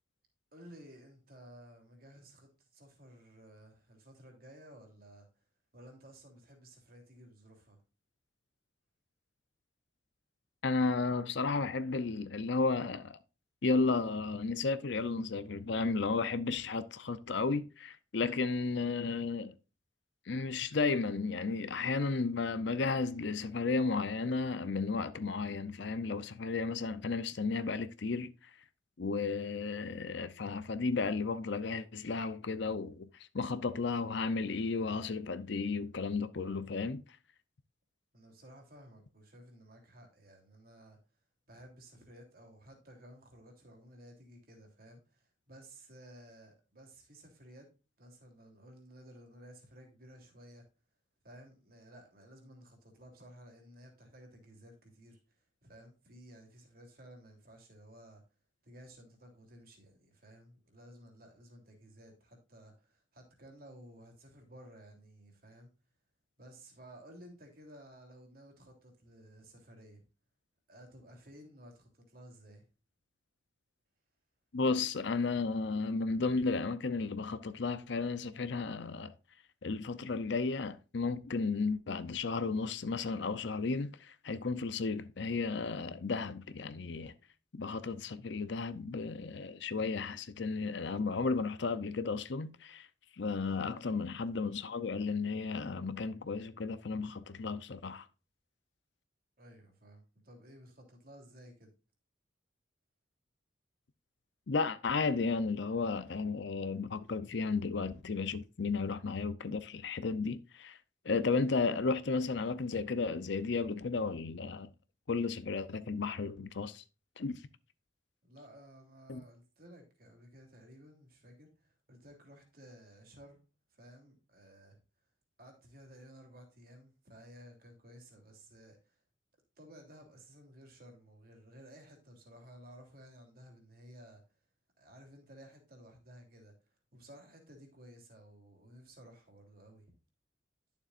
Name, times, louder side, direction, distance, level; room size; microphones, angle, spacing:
voice 1, 0.5-5.3 5.7-7.8 38.1-41.0 41.5-47.7 48.0-50.6 51.2-58.2 58.6-65.7 66.4-70.0 70.7-72.7 93.4-93.7 99.4-101.7 118.2-123.4 123.7-124.8 125.4-129.0 129.6-134.2 134.8-136.5 136.9-139.8, equal, 50° right, 3.1 m, -55 dB
voice 2, 10.6-13.2 13.6-19.5 20.3-28.3 29.0-37.0 74.5-79.1 79.6-87.1 87.6-92.9 93.2-98.1 104.5-110.8 111.0-114.7 115.1-116.8 117.2-117.4 119.1-119.2, left 4 dB, 65° left, 0.6 m, -33 dB
11.5 x 7.0 x 2.5 m
head